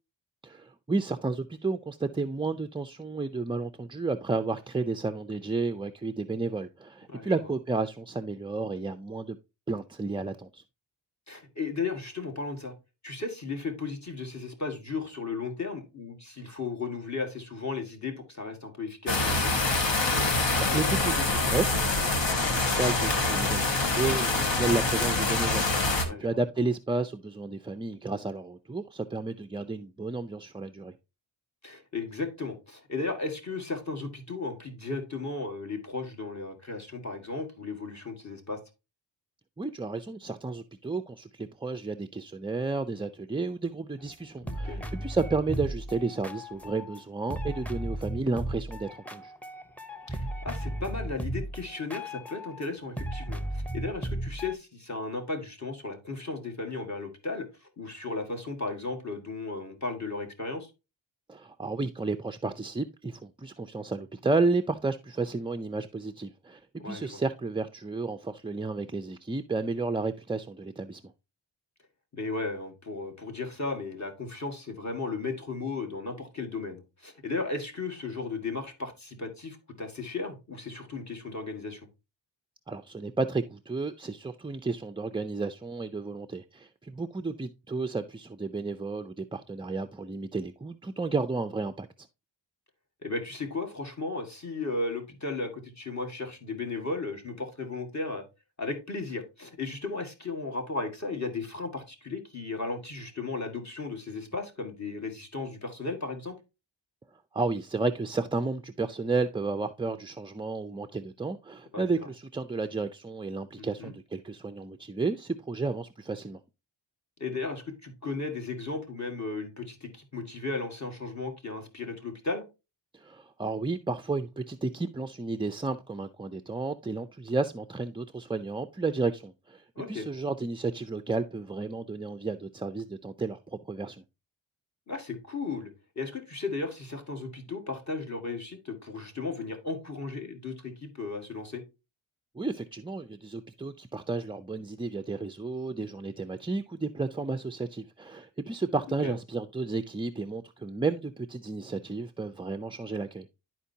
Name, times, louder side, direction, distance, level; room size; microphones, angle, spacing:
voice 1, 0.4-9.4 9.7-10.6 20.2-30.9 39.6-49.3 61.3-71.0 82.7-91.9 107.3-116.4 122.9-134.0 142.4-153.3, right 3 dB, 10° right, 0.4 m, -32 dB
voice 2, 7.1-7.5 11.3-12.7 13.0-19.6 26.0-26.3 31.6-38.6 44.4-45.0 50.1-60.7 66.8-67.2 72.1-81.8 93.0-98.2 98.6-106.4 111.7-112.1 113.6-113.9 117.2-122.4 129.8-130.1 134.9-141.6 149.0-149.1, left 3 dB, 35° left, 1.8 m, -35 dB
sound 1, 19.1-26.1, left 2 dB, 70° left, 1.5 m, -25 dB
sound 2, 44.1-44.2 44.4-47.0 47.3-52.7 53.0-54.5, right 1 dB, 5° left, 0.7 m, -35 dB
11.5 x 4.5 x 2.7 m
cardioid pair, 70°, 46 cm